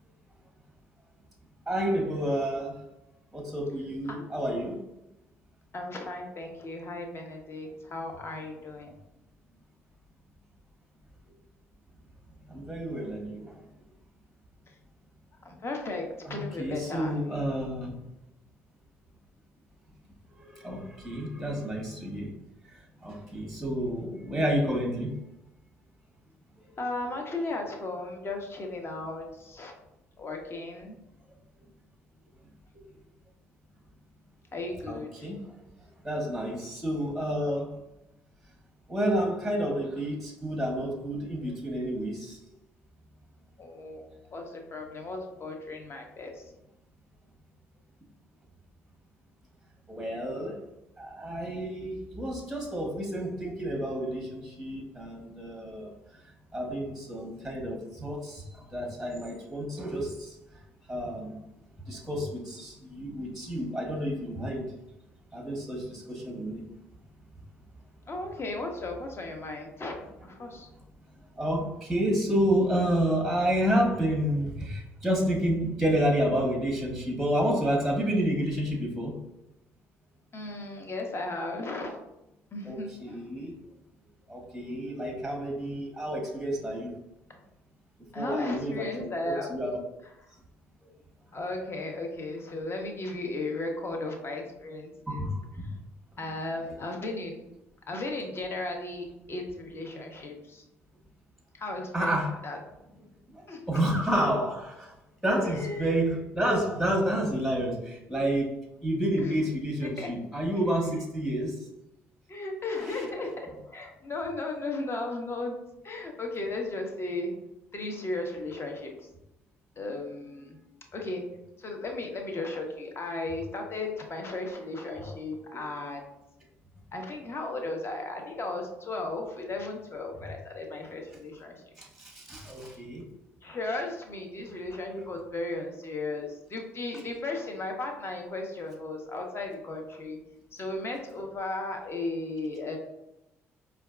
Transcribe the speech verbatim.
Hi, Nebula. What's up with you? How are you? I'm fine, thank you. Hi, Benedict. How are you doing? I'm very well, and you? I'm perfect. Couldn't be Okay, better. so uh, okay, that's nice to hear. Okay, so where are you currently? Um, actually at home, just chilling out, working. Are you good? Okay, that's nice. So uh, well, I'm kind of a bit good and not good in between, anyways. Oh, what's the problem? What's bothering my face? Well, I was just of recent thinking about relationship and uh, having some kind of thoughts that I might want to just um, discuss with you, with you. I don't know if you mind having such discussion with me. Oh, okay. What's up? What's on your mind? Of course. Okay, so uh, I have been just thinking generally about relationship, but I want to ask: Have you been in a relationship before? Mm, yes, I have. Okay, okay. Like how many? How experienced are you? Before How I know if I experienced should I talk to am. you about this. Okay, okay. So let me give you a record of my experiences. Um, I've been in I've been in generally eight relationships. I'll explain Ah, that. wow, that is very that's that's that's hilarious. Like you've been in eight relationship. Are you over sixty years? No, no, no, no, I'm not. Okay, let's just say three serious relationships. Um, okay, so let me let me just shock you. I started my first relationship at I think how old was I? I think I was twelve, eleven, twelve when I started my first relationship. Okay. Trust me, this relationship was very unserious. The, the the person, my partner in question, was outside the country. So we met over a um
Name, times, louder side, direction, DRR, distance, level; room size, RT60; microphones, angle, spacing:
voice 1, 1.7-2.8 3.3-4.8 12.5-13.6 16.2-18.0 20.4-22.3 23.0-25.1 34.9-35.5 36.0-37.7 38.9-42.4 49.9-50.6 51.0-55.9 56.5-60.3 60.9-61.4 61.9-64.7 65.3-66.6 71.4-79.1 82.6-83.5 84.3-86.9 88.1-89.8 95.1-95.7 101.9-102.4 103.3-104.9 105.2-108.5 108.8-111.6 112.8-113.0 125.5-125.6 131.8-133.1, equal, 5° right, 0 dB, 0.9 m, -30 dB
voice 2, 5.7-8.9 14.7-14.8 15.4-17.2 26.8-29.7 30.2-31.0 34.5-35.3 43.6-44.1 44.3-46.4 68.1-69.9 70.2-70.7 80.3-82.0 82.5-83.2 88.1-89.5 91.3-95.3 96.2-97.5 97.9-100.6 101.6-102.1 102.4-102.6 103.5-103.7 105.4-106.0 109.2-109.4 109.8-110.1 110.7-111.1 112.3-115.6 115.8-117.4 117.7-119.1 119.8-120.6 120.9-121.3 121.6-126.0 126.9-131.6 132.6-132.8 133.4-140.2 140.5-142.8, left 2 dB, 35° left, 2 dB, 0.8 m, -35 dB
4.5 x 2.3 x 2.3 m, 0.89 s
hypercardioid pair, 50°, 7 cm